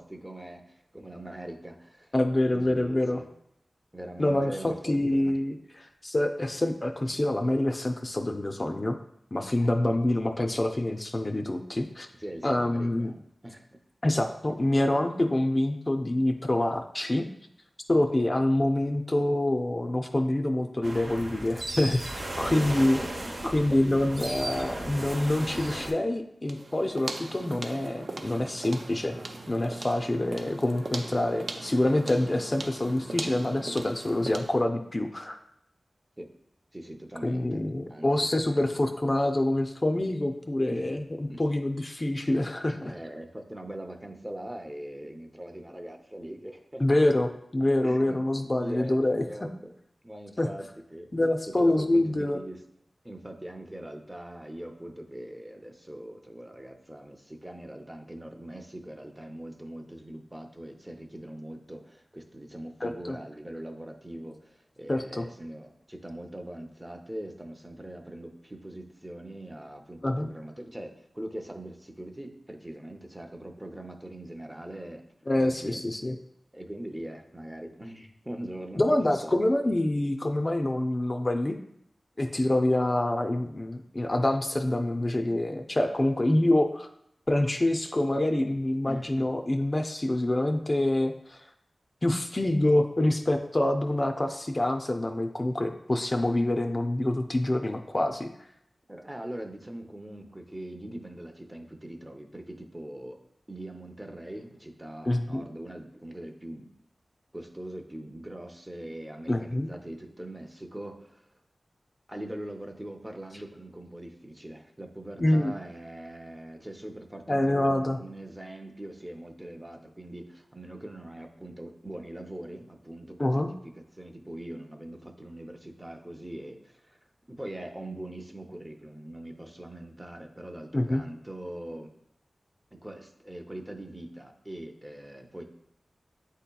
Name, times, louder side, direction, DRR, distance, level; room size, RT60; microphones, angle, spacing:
voice 1, 0.0-2.1 2.5-3.3 3.9-5.3 9.6-9.7 12.2-13.8 22.3-24.0 36.2-36.3 36.7-37.6 37.9-38.3 40.6-41.0 41.3-41.4 42.7-46.8 47.8-49.7 50.0-50.6 50.9-51.1 51.6-52.6 53.0-75.0 75.3-75.8 76.5-78.8 79.2-79.3 88.9-89.3 98.9-103.2 103.5-106.7 107.3-111.3 112.1-127.0 127.3-131.9 132.7-135.4, right 1 dB, 20° right, 4 dB, 0.6 m, -42 dB
voice 2, 2.1-3.2 4.2-9.0 9.3-12.1 12.4-13.1 14.0-17.3 17.9-22.0 22.4-23.0 23.5-29.2 29.5-35.4 37.2-42.9 46.8-49.2 50.4-50.5 51.1-52.4 62.8-63.2 64.9-65.3 70.0-70.3 75.3-76.1 78.7-81.6 82.2-86.9 87.3-91.4 92.0-98.3 105.1-105.5 109.3-109.7 115.2-115.5 117.3-118.0 123.2-123.5 130.7-131.0, left 1 dB, 35° left, 5 dB, 0.3 m, -26 dB
sound 1, 20.8-25.9, right 1 dB, 85° right, 0.8 m, -36 dB
sound 2, 26.5-34.7, right 2 dB, 65° right, 0.4 m, -39 dB
8.1 x 2.8 x 2.2 m, 0.74 s
wide cardioid pair, 55°, 0 cm